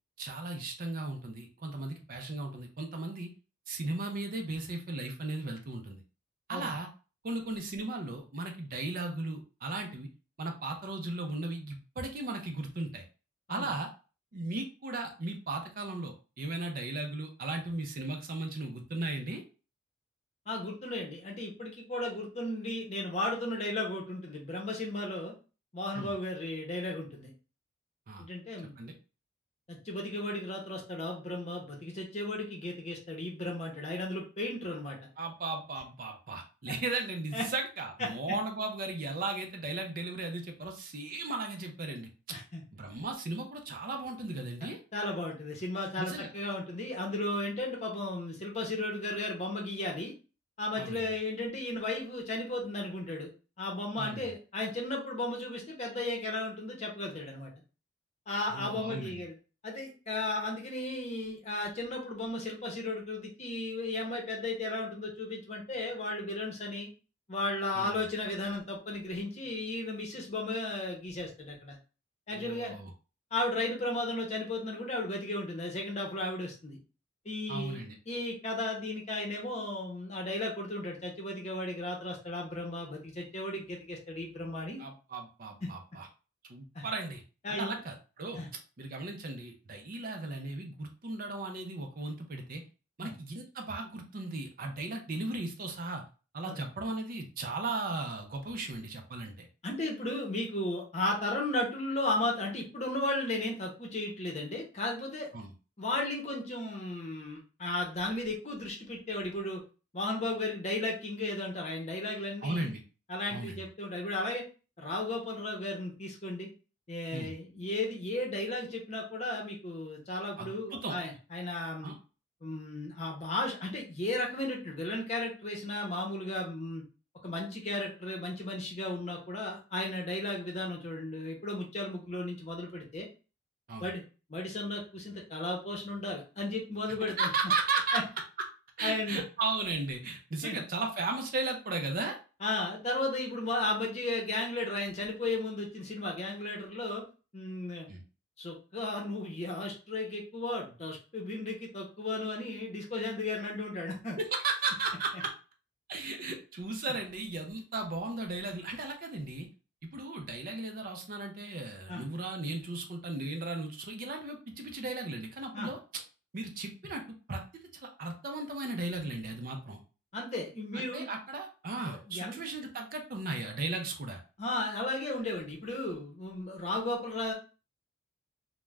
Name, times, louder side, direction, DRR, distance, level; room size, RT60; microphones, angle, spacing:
voice 1, 0.2-3.3 3.7-6.0 6.5-6.9 7.2-10.1 10.4-13.0 13.5-13.9 14.3-19.4 25.9-26.1 28.1-28.2 28.8-28.9 35.2-42.4 42.7-44.8 46.0-46.3 50.8-51.1 54.0-54.3 58.5-59.2 67.7-67.9 72.3-72.9 77.5-78.0 84.8-86.1 86.5-87.2 87.5-88.4 88.8-92.6 93.0-96.0 96.3-99.5 105.3-105.5 112.4-112.8 113.3-113.6 117.1-117.3 120.4-121.0 121.8-121.9 133.7-133.9 137.0-138.0 138.8-142.2 147.9-148.0 154.2-155.3 155.9-159.5 159.9-165.8 166.3-167.0 167.3-167.4 167.8-169.8 170.7-174.2, right 3 dB, 50° right, 4 dB, 0.5 m, -36 dB
voice 2, 20.5-25.3 25.7-27.3 28.2-28.7 29.7-35.0 37.3-37.4 42.3-42.6 44.9-50.1 50.6-53.3 53.6-57.5 58.3-59.3 59.6-66.9 67.3-71.8 72.3-72.8 73.3-76.8 77.2-84.8 86.7-86.9 87.4-87.8 88.3-88.5 93.0-93.1 96.5-96.6 99.6-105.3 105.8-109.6 109.9-112.7 113.1-114.4 114.8-116.5 116.9-121.9 122.4-126.8 127.2-133.1 133.8-134.0 134.3-137.3 137.9-138.0 138.8-139.2 140.4-140.6 142.4-147.0 147.3-147.9 148.4-154.2 161.9-162.1 165.5-165.7 170.1-171.1 171.8-172.4 174.4-177.3, left 2 dB, 35° left, 0 dB, 0.8 m, -35 dB
2.4 x 2.1 x 3.2 m, 0.34 s
head